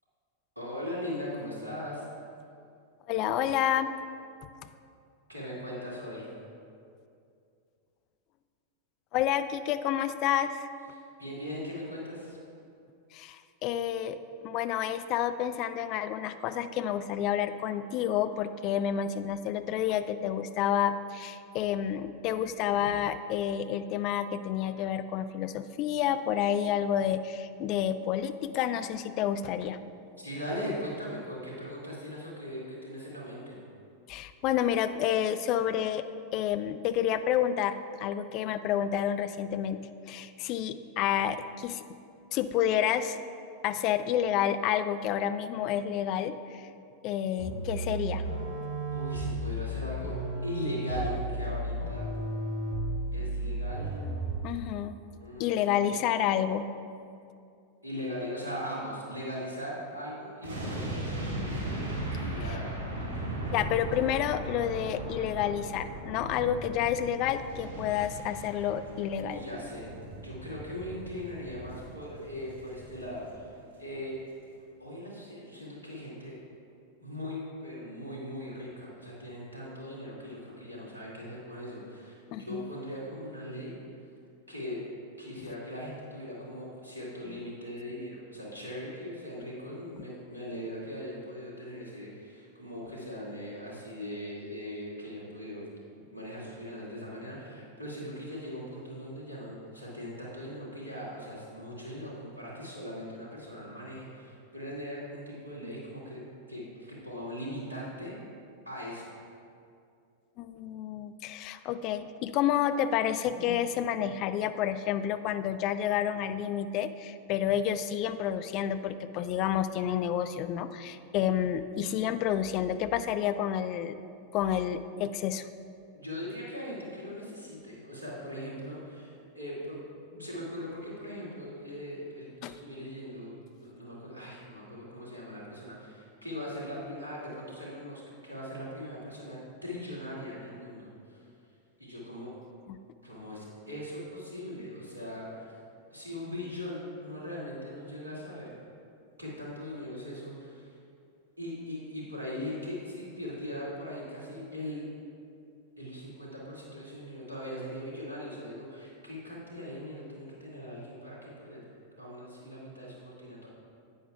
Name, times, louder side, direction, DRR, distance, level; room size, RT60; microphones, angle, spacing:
voice 1, 0.6-2.0 5.3-6.3 10.9-12.4 30.2-33.6 48.9-52.1 53.1-54.1 55.2-55.9 57.8-61.1 62.1-62.9 69.2-73.5 73.8-74.2 74.8-76.4 77.0-83.8 84.5-84.8 85.2-106.2 106.5-108.2 108.7-109.1 125.9-129.8 130.1-141.3 141.8-142.3 143.0-145.5 145.9-148.5 149.2-150.8 151.4-154.8 155.8-161.7 162.0-163.5, left 1 dB, 85° right, -6 dB, 2.2 m, -40 dB
voice 2, 3.1-3.9 9.1-10.7 13.1-14.2 14.4-29.8 34.1-36.0 36.3-39.8 40.1-41.8 42.3-43.2 43.6-46.7 47.0-48.2 54.4-54.9 55.4-56.7 63.5-69.4 82.3-82.6 110.4-124.0 124.3-125.5 132.4-132.5 142.7-142.8, left 10 dB, 40° left, 11 dB, 0.3 m, -29 dB
sound 1, 47.4-54.5, right 1 dB, 60° left, 2.1 m, -33 dB
sound 2, 60.4-73.6 73.9-74.0, right 1 dB, 70° right, 1.5 m, -38 dB
10.5 x 9.0 x 2.3 m, 2.4 s
figure-of-eight pair, 90°, 0 cm